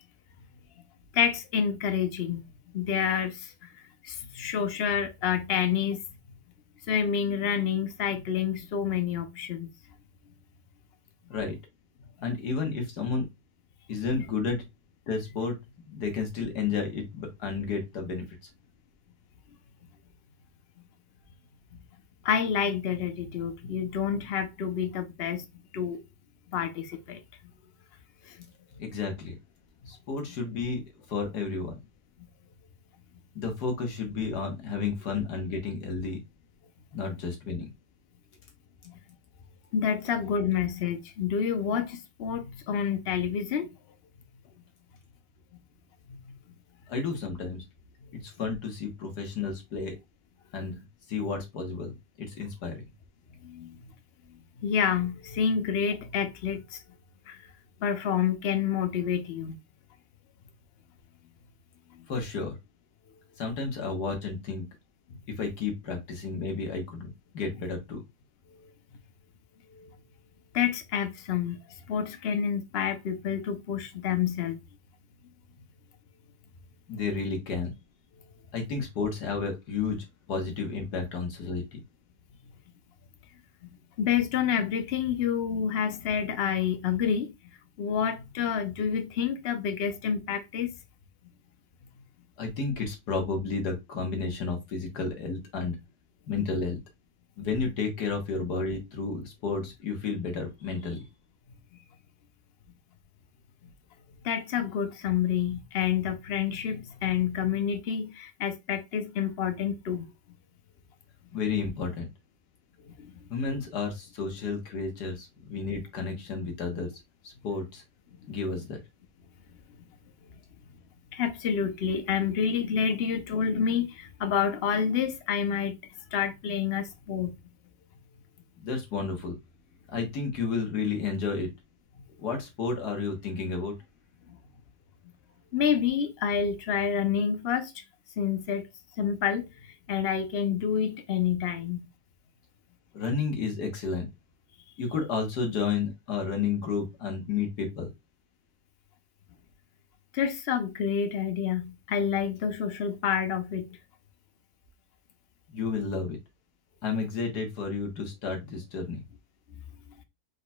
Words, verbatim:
That's encouraging. There's social uh, tennis, swimming, running, cycling, so many options. Right. And even if someone isn't good at the sport, they can still enjoy it b- and get the benefits. I like that attitude. You don't have to be the best to participate. Exactly. Sports should be for everyone. The focus should be on having fun and getting healthy, not just winning. That's a good message. Do you watch sports on television? I do sometimes. It's fun to see professionals play and see what's possible. It's inspiring. Yeah, seeing great athletes perform can motivate you. For sure. Sometimes I watch and think if I keep practicing, maybe I could get better too. That's awesome. Sports can inspire people to push themselves. They really can. I think sports have a huge positive impact on society. Based on everything you have said, I agree. What uh, do you think the biggest impact is? I think it's probably the combination of physical health and mental health. When you take care of your body through sports, you feel better mentally. That's a good summary. And the friendships and community aspect is important too. Very important. Humans are social creatures. We need connection with others. Sports give us that. Absolutely. I'm really glad you told me about all this. I might start playing a sport. That's wonderful. I think you will really enjoy it. What sport are you thinking about? Maybe I'll try running first since it's simple and I can do it anytime. Running is excellent. You could also join a running group and meet people. That's a great idea. I like the social part of it. You will love it. I'm excited for you to start this journey.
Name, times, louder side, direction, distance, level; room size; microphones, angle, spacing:
voice 1, 1.1-2.4 2.7-3.7 4.0-6.0 6.3-6.4 6.9-9.7 22.2-25.4 25.7-26.0 26.5-27.2 28.3-28.5 38.8-39.0 39.7-43.7 46.1-46.4 48.1-48.2 53.4-53.9 54.6-56.8 57.3-57.4 57.8-59.6 69.8-69.9 70.5-71.6 71.9-74.6 84.0-87.3 87.8-90.7 104.2-110.1 113.0-113.1 121.1-125.8 126.1-127.4 134.3-134.4 135.5-137.8 138.2-138.7 139.0-141.9 150.1-153.8, left 8 dB, 50° left, 0.8 m, -28 dB
voice 2, 12.2-13.3 13.9-14.7 15.1-15.6 15.8-18.3 28.8-29.3 29.9-30.8 31.1-31.8 33.4-36.2 36.9-37.7 46.9-47.6 48.1-49.9 50.5-50.8 51.1-52.8 62.1-62.6 63.4-64.7 65.3-67.1 67.3-68.0 76.9-77.7 78.5-81.8 92.4-95.8 96.3-96.8 97.4-101.0 111.3-112.1 113.3-116.9 117.2-117.8 118.3-118.8 128.6-129.4 129.9-131.5 132.2-133.8 142.9-144.1 144.8-147.9 155.5-156.2 156.8-159.0, left 4 dB, 85° left, 1.9 m, -31 dB
5.0 x 4.2 x 2.3 m
omnidirectional pair, 1.7 m